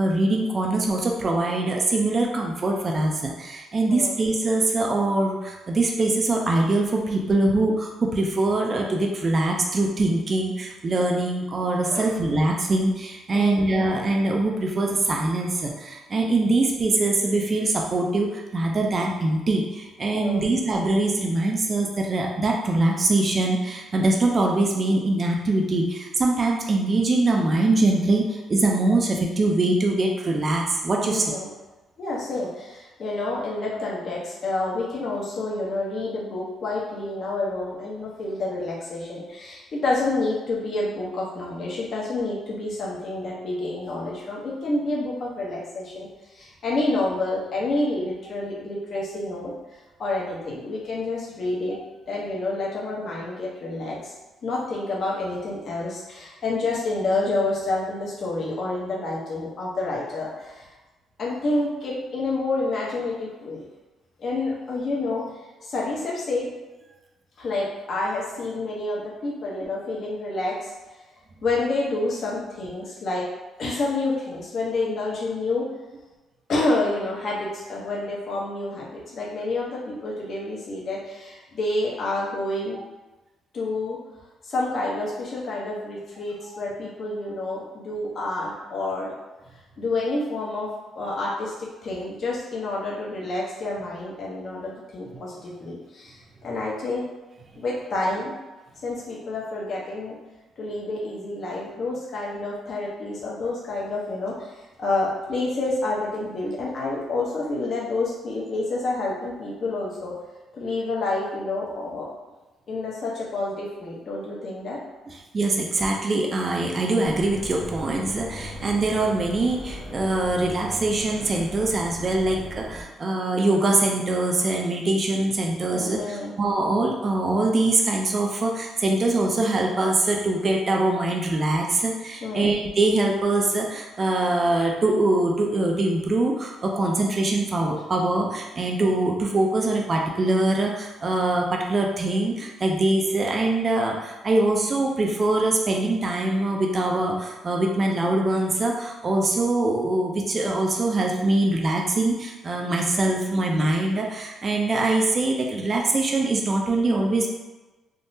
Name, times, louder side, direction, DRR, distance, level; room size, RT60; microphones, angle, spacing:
voice 1, 0.0-31.3 86.4-86.5 115.1-157.3, right 2 dB, 40° right, 0 dB, 0.4 m, -23 dB
voice 2, 20.1-20.5 31.1-31.5 32.0-49.5 50.0-51.8 52.1-54.1 54.4-60.7 61.2-63.6 64.2-65.2 65.6-66.5 67.4-70.7 71.4-73.3 73.6-75.6 76.5-82.8 83.5-84.0 84.4-89.1 89.8-90.7 91.0-97.0 97.6-98.3 98.8-100.2 100.6-110.1 110.5-112.1 112.7-114.8 125.7-126.3 132.2-132.6, left 2 dB, 55° left, -5 dB, 0.8 m, -28 dB
Southwark Cathedral - Quiet prayer room, 117.0-122.8, equal, ahead, 0.8 m, -38 dB
3.5 x 2.0 x 2.6 m, 1.1 s
cardioid pair, 90°, 0 cm